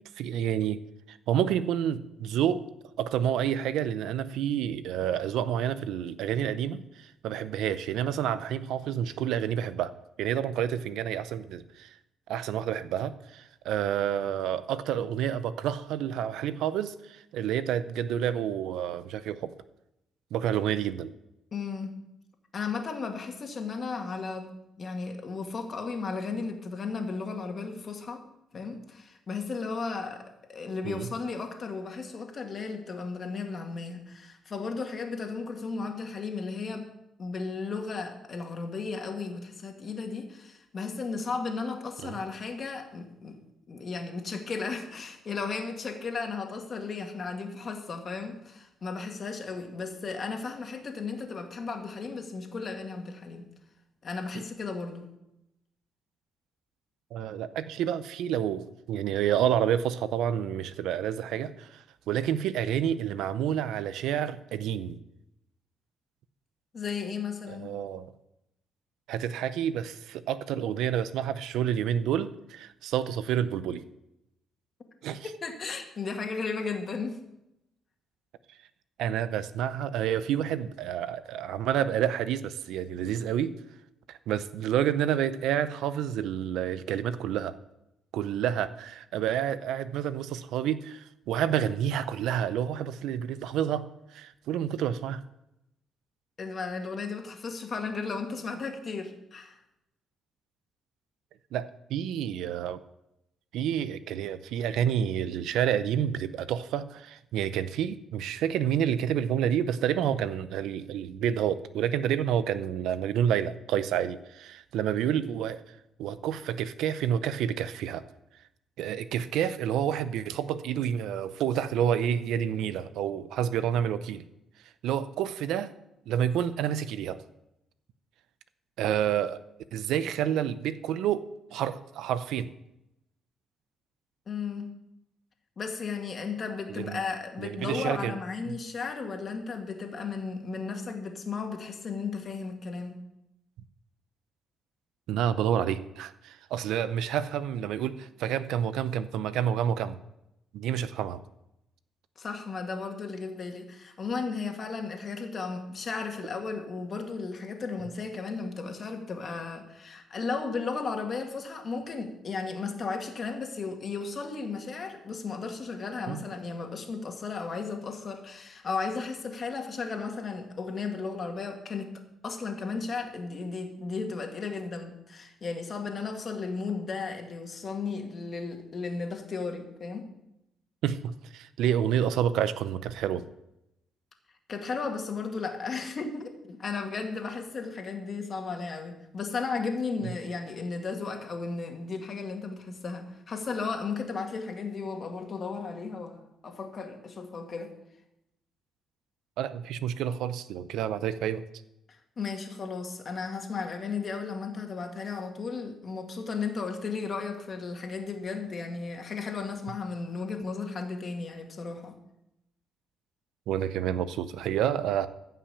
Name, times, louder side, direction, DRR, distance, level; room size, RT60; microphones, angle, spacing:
voice 1, 0.2-0.8 1.1-2.6 3.0-9.9 10.2-11.9 12.3-19.5 20.3-21.1 30.8-31.1 42.0-42.2 54.3-54.4 57.1-65.0 67.5-68.1 69.1-73.8 75.0-75.3 79.0-83.5 84.1-87.6 88.1-95.2 101.5-102.8 103.5-115.6 116.0-118.0 118.8-124.2 124.8-125.7 126.1-127.2 128.8-129.4 129.7-131.2 131.5-132.5 136.7-137.0 137.4-138.2 138.5-138.6 145.1-150.0 150.5-151.2 166.1-166.2 180.8-183.3 190.0-190.1 199.4-201.4 213.5-215.1, right 9 dB, 85° right, 14 dB, 0.6 m, -29 dB
voice 2, 21.5-22.0 22.5-24.5 24.8-28.2 28.5-36.9 37.2-43.4 43.7-53.5 54.0-55.1 66.7-67.7 75.4-77.2 96.4-99.6 134.3-134.7 135.6-143.0 152.2-180.1 184.5-197.7 202.2-212.0, left 4 dB, 45° left, 4 dB, 2.1 m, -35 dB
15.0 x 5.7 x 7.0 m, 0.86 s
cardioid pair, 90°, 0 cm